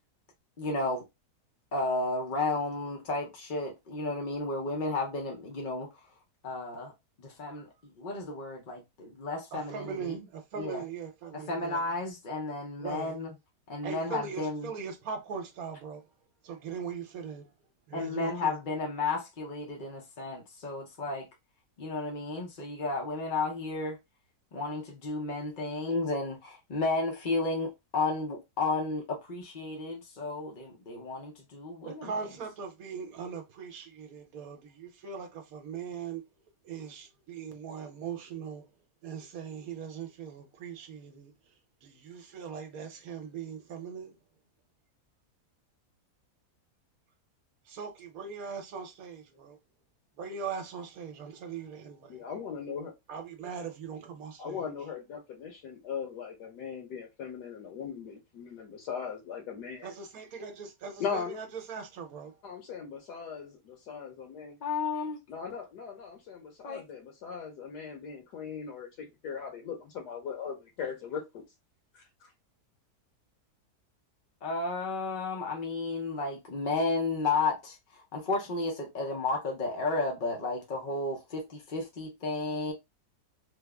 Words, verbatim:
you know, uh, realm type shit. You know what I mean? Where women have been, you know, uh, defem. What is the word? Like less femininity, feminine, yeah, yeah, effeminized, and then men right. and hey, men Philly have been. Is, Philly is popcorn style, bro. So get in where you fit in. You're and men have been emasculated in a sense. So it's like, you know what I mean? So you got women out here wanting to do men things and men feeling un unappreciated, so they they wanting to do women the concept things. Of being unappreciated, though. Do you feel like if a man is being more emotional and saying he doesn't feel appreciated, do you feel like that's him being feminine? Soki, bring your ass on stage, bro. Bring your ass on stage. I'm sending you the invite. Yeah, I want to know her. I'll be mad if you don't come on stage. I want to know her definition of like a man being feminine and a woman being feminine. Besides, like a man. That's the same thing I just. That's the no. same thing I just asked her, bro. No, I'm saying besides, besides a man. Um. No, no, no, no. I'm saying besides like, that, besides a man being clean or taking care of how they look, I'm talking about what other characteristics. Um, I mean, like men not. Unfortunately, it's a, a mark of the era, but like the whole fifty fifty thing,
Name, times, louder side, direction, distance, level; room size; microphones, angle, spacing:
voice 1, 0.6-1.0 1.7-5.9 6.4-6.9 7.2-7.7 8.0-10.2 10.6-10.8 11.3-13.3 13.7-14.7 17.9-21.3 21.8-24.0 24.5-32.1 64.6-65.2 66.6-66.8 74.4-82.7, left 3 dB, 55° left, 0.5 m, -33 dB
voice 2, 9.5-11.8 12.8-13.2 13.8-16.0 16.4-17.4 17.9-18.6 31.8-36.2 36.6-38.7 39.0-41.3 41.8-44.2 47.7-49.6 50.2-52.2 53.1-54.7 59.8-62.4, right 6 dB, 65° right, 1.2 m, -40 dB
voice 3, 52.1-52.9 54.4-59.9 61.0-61.4 62.4-64.6 65.3-71.4 71.9-72.3, left 6 dB, 85° left, 1.4 m, -39 dB
3.4 x 2.0 x 3.4 m
omnidirectional pair, 1.7 m